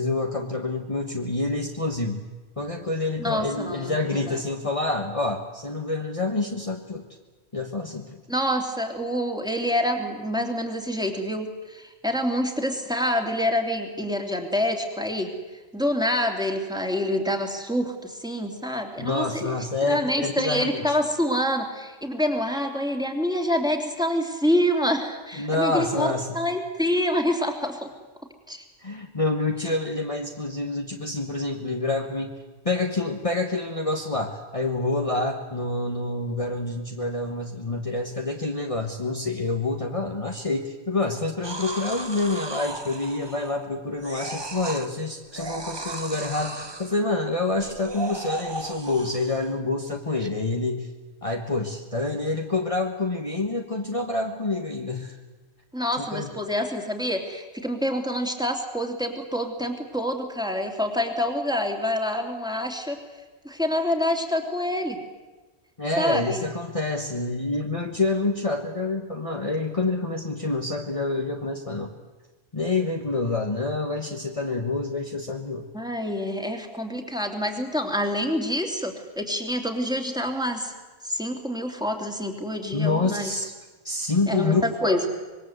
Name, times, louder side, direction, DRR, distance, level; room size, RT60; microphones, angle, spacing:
voice 1, 0.0-2.2 2.6-7.0 7.5-8.2 19.0-20.9 25.4-26.4 28.8-32.3 32.6-50.9 51.2-55.2 56.0-56.3 65.8-71.9 72.5-75.7 82.7-83.5 83.8-85.1, left 2 dB, 30° left, 2 dB, 1.5 m, -27 dB
voice 2, 3.2-4.4 8.3-15.3 15.7-19.4 19.9-26.1 26.3-27.9 28.5-28.6 29.6-29.8 55.7-63.0 63.4-65.0 66.0-66.4 75.7-80.7 81.0-83.3 84.3-84.5 84.8-85.1, equal, 5° right, 3 dB, 2.9 m, -27 dB
sound 1, 41.4-43.6 44.0-44.9 45.3-47.0 47.6-49.5 50.2-50.3, right 2 dB, 25° right, 1.3 m, -35 dB
25.5 x 22.5 x 8.1 m, 1.2 s
omnidirectional pair, 1.2 m